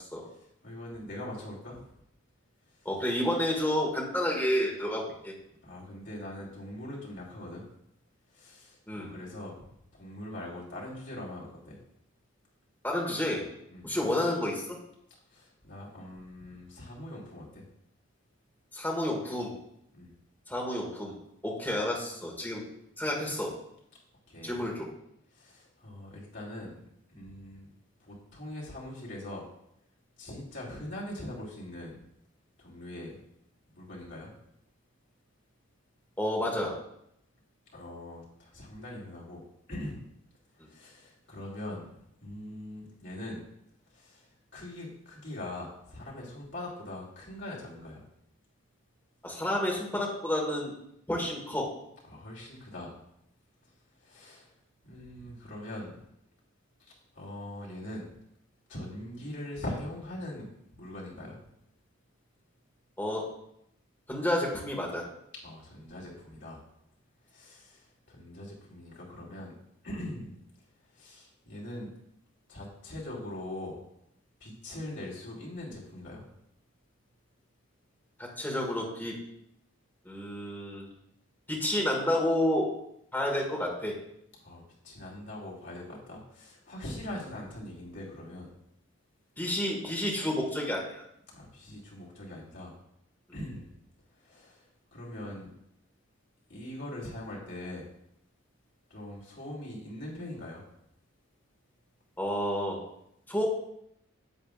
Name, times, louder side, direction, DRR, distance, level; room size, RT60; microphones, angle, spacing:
voice 1, 0.6-1.9 2.7-2.9 5.6-7.7 8.3-9.6 9.9-11.8 13.7-13.9 15.3-17.7 19.9-20.2 24.3-24.6 25.3-27.7 28.0-29.5 30.2-32.0 32.6-33.2 33.7-34.3 37.7-40.0 40.5-41.9 42.2-43.4 43.9-48.1 52.1-52.9 54.0-54.5 54.8-56.0 56.8-58.1 58.7-61.4 65.4-66.6 67.3-69.5 69.8-70.4 70.9-71.9 72.5-73.8 74.4-76.3 84.4-88.5 91.3-92.7 93.3-93.7 94.1-95.5 96.5-97.9 98.9-100.6, left 1 dB, 55° left, -4 dB, 2.7 m, -42 dB
voice 2, 2.8-5.3 8.9-9.1 12.8-13.5 13.8-14.8 18.7-19.5 20.5-21.2 21.4-22.7 23.0-23.6 24.4-24.9 36.2-36.8 49.2-50.7 51.1-51.7 63.0-63.2 64.1-65.0 78.2-79.2 80.0-80.8 81.5-82.7 83.1-83.9 89.4-91.0 102.2-102.8 103.3-103.5, left 1 dB, 10° left, -2 dB, 1.6 m, -30 dB
10.5 x 7.6 x 2.4 m, 0.76 s
head